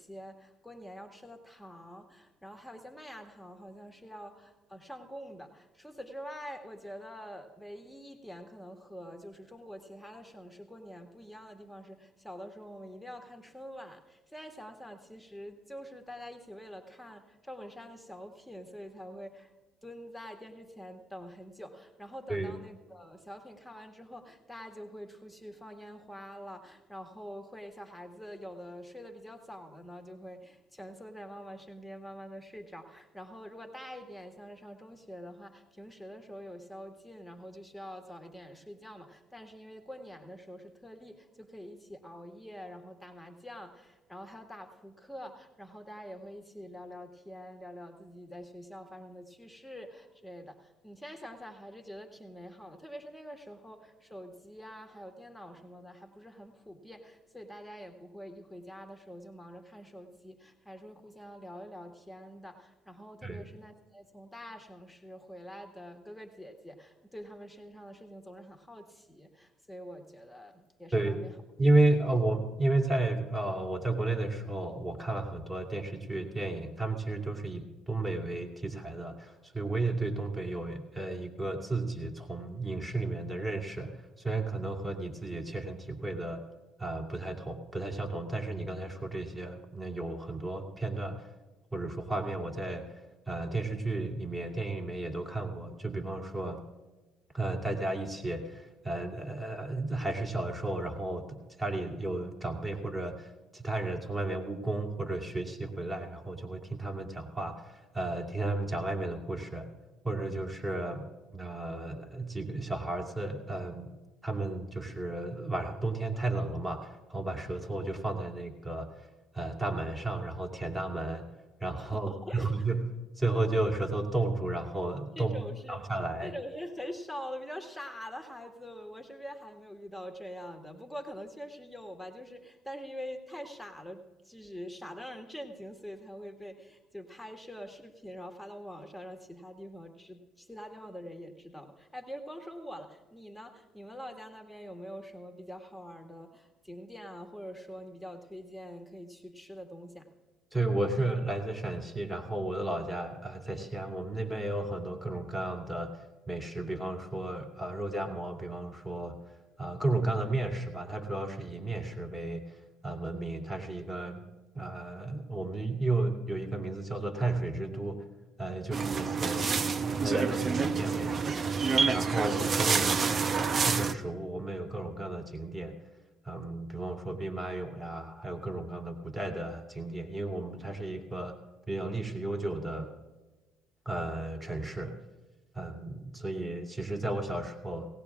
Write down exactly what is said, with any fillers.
些过年要吃的糖，然后还有一些麦芽糖，好像是要呃上供的。除此之外，我觉得唯一一点可能和就是中国其他的省市过年不一样的地方是，小的时候我们一定要看春晚。现在想想，其实就是大家一起为了看赵本山的小品，所以才会蹲在电视前等很久，然后等到那个小品看完之后，大家就会出去放烟花了，然后会小孩子有的睡得比较早的呢，就会蜷缩在妈妈身边慢慢的睡着，然后如果大一点像是上中学的话，平时的时候有宵禁，然后就需要早一点睡觉嘛，但是因为过年的时候是特例，就可以一起熬夜，然后打麻将，然后还有打扑克，然后大家也会一起聊聊天，聊聊自己在学校发生的趣事之类的。你现在想想还是觉得挺美好的，特别是那个时候手机啊还有电脑什么的还不是很普遍，所以大家也不会一回家的时候就忙着看手机，还是会互相聊一聊天的。然后特别是那些从大城市回来的哥哥姐姐，对他们身上的事情总是很好奇，所以我觉得也是蛮美好的。因为呃我因为在呃我在国内的时候，我看了很多电视剧、电影，他们其实都是以东北为题材的，所以我也对东北有呃一个自己从影视里面的认识，虽然可能和你自己切身体会的呃不太同、不太相同，但是你刚才说这些，那有很多片段或者说画面，我在呃电视剧里面、电影里面也都看过，就比方说，呃大家一起。呃呃，还是小的时候，然后家里有长辈或者其他人从外面务工或者学习回来，然后就会听他们讲话，呃，听他们讲外面的故事，或者就是呃几个小孩子，呃，他们就是晚上冬天太冷了嘛，然后把舌头就放在那个呃大门上，然后舔大门，然后然后就最后就舌头冻住，然后冻不下来。这种是很少的，比较傻的孩子，我身边还没有遇到这样的。不过可能确实有吧，就是但是因为太傻了，就是傻得让人震惊，所以才会被就是拍摄视频，然后发到网上，让其他地方知，其他地方的人也知道。哎，别光说我了，你呢？你们老家那边有没有什么比较好玩的景点啊，或者说你比较推荐可以去吃的东西啊？对，我是来自陕西，然后我的老家呃在西安，我们那边也有很多各种各样的美食，比方说呃肉夹馍，比方说呃各种各样的面食吧，它主要是以面食为呃闻名，它是一个呃我们又有一个名字叫做碳水之都，呃就是以此呃以面为食，然后这个食物我们有各种各样的景点。嗯，比方说兵马俑呀，还有各种各样的古代的景点，因为我们它是一个比较历史悠久的呃城市，嗯，所以其实在我小时候。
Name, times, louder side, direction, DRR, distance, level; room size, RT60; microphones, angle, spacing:
voice 1, 0.0-19.5 19.8-71.4 121.8-122.7 125.2-125.8 126.2-150.1, equal, 5° left, 4 dB, 1.8 m, -45 dB
voice 2, 71.6-86.4 86.8-91.3 91.7-96.6 97.3-109.7 110.0-111.1 111.3-113.9 114.2-119.1 119.3-121.3 121.6-125.4 125.7-126.3 150.5-155.9 156.3-159.2 159.6-164.2 164.5-168.0 168.4-171.4 171.9-173.2 173.5-175.7 176.2-181.4 181.7-182.9 183.8-185.0 185.5-187.9, right 2 dB, 15° right, 3 dB, 2.7 m, -33 dB
sound 1, 168.7-173.9, right 5 dB, 40° right, 0.8 m, -28 dB
19.0 x 18.0 x 2.5 m, 1.2 s
hypercardioid pair, 65°, 0 cm